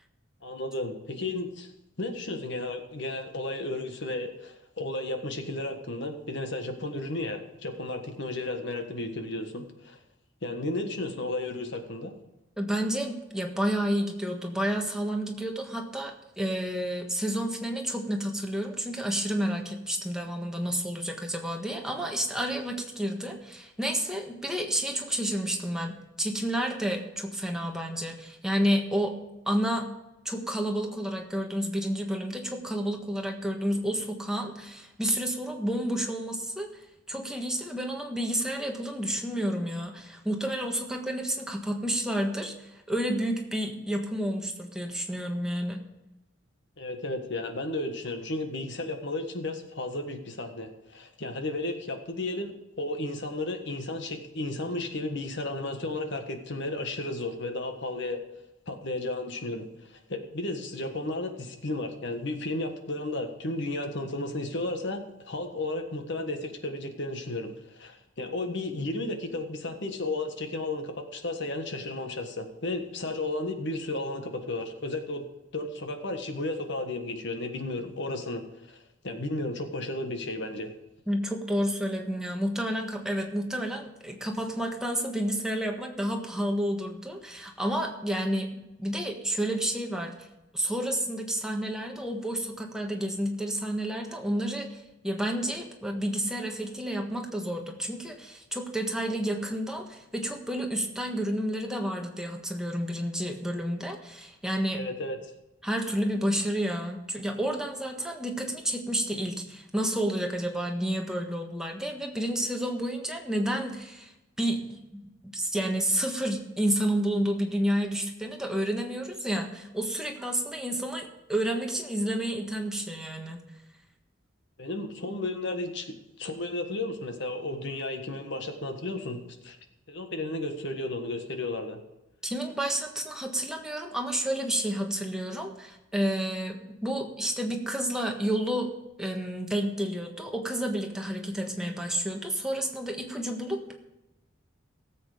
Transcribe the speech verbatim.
Anladım. Peki ne düşünüyorsun genel, genel olay örgüsü ve olay yapma şekilleri hakkında? Bir de mesela Japon ürünü ya. Japonlar teknolojiye biraz meraklı bir ülke biliyorsun. Yani ne, ne düşünüyorsun olay örgüsü hakkında? Bence ya bayağı iyi gidiyordu. Bayağı sağlam gidiyordu. Hatta eee, sezon finalini çok net hatırlıyorum. Çünkü aşırı merak etmiştim devamında nasıl olacak acaba diye. Ama işte araya vakit girdi. Neyse bir de şeye çok şaşırmıştım ben. Çekimler de çok fena bence. Yani o ana çok kalabalık olarak gördüğümüz birinci bölümde çok kalabalık olarak gördüğümüz o sokağın bir süre sonra bomboş olması çok ilginçti ve ben onun bilgisayarla yapıldığını düşünmüyorum ya. Muhtemelen o sokakların hepsini kapatmışlardır. Öyle büyük bir yapım olmuştur diye düşünüyorum yani. Evet, evet, yani ben de öyle düşünüyorum. Çünkü bilgisayar yapmaları için biraz fazla büyük bir sahne. Yani hadi velev ki yaptı diyelim, o insanları insan şek insanmış gibi bilgisayar animasyon olarak hareket ettirmeleri aşırı zor ve daha pahalıya patlayacağını düşünüyorum. Ve bir de Japonlarda disiplin var. Yani bir film yaptıklarında tüm dünya tanıtılmasını istiyorlarsa halk olarak muhtemelen destek çıkabileceklerini düşünüyorum. Yani o bir yirmi dakikalık bir sahne için o çekim alanını kapatmışlarsa yani şaşırmam şahsen. Ve sadece o alan değil, bir sürü alanı kapatıyorlar. Özellikle o dört sokak var ya, Shibuya sokağı diye mi geçiyor ne bilmiyorum orasını. Yani bilmiyorum, çok başarılı bir şey bence. Çok doğru söyledin ya. Muhtemelen kap evet muhtemelen e, kapatmaktansa bilgisayarla yapmak daha pahalı olurdu. Ama yani bir de şöyle bir şey var. Sonrasındaki sahnelerde o boş sokaklarda gezindikleri sahnelerde onları ya bence bilgisayar efektiyle yapmak da zordur. Çünkü çok detaylı yakından ve çok böyle üstten görünümleri de vardı diye hatırlıyorum birinci bölümde. Yani Evet, evet. her türlü bir başarı ya. Çünkü ya oradan zaten dikkatimi çekmişti ilk. Nasıl olacak acaba? Niye böyle oldular diye ve birinci sezon boyunca neden bir yani sıfır insanın bulunduğu bir dünyaya düştüklerini de öğrenemiyoruz ya. O sürekli aslında insanı öğrenmek için izlemeye iten bir şey yani. Benim son bölümlerde hiç, son bölümde hatırlıyor musun mesela o dünyayı kimin başlattığını hatırlıyor musun? Sezon finalinde gösteriyordu, onu gösteriyorlardı. Kimin başlattığını hatırlamıyorum ama şöyle bir şey hatırlıyorum. Ee, bu işte bir kızla yolu em, denk geliyordu. O kızla birlikte hareket etmeye başlıyordu. Sonrasında da ipucu bulup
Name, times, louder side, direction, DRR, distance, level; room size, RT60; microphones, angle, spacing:
voice 1, 0.4-1.7 2.0-10.0 10.4-12.1 46.8-58.2 58.7-75.2 75.5-78.8 79.0-80.7 104.7-105.2 124.6-125.9 126.2-129.6 129.9-131.8, left 2 dB, 65° left, 6 dB, 1.5 m, -33 dB
voice 2, 12.6-29.1 29.5-29.9 30.2-36.7 37.1-45.8 81.1-90.1 90.5-104.8 105.6-114.1 114.4-123.4 132.2-138.7 139.0-143.7, equal, 5° right, 1 dB, 1.5 m, -30 dB
17.0 x 7.7 x 5.1 m, 0.94 s
head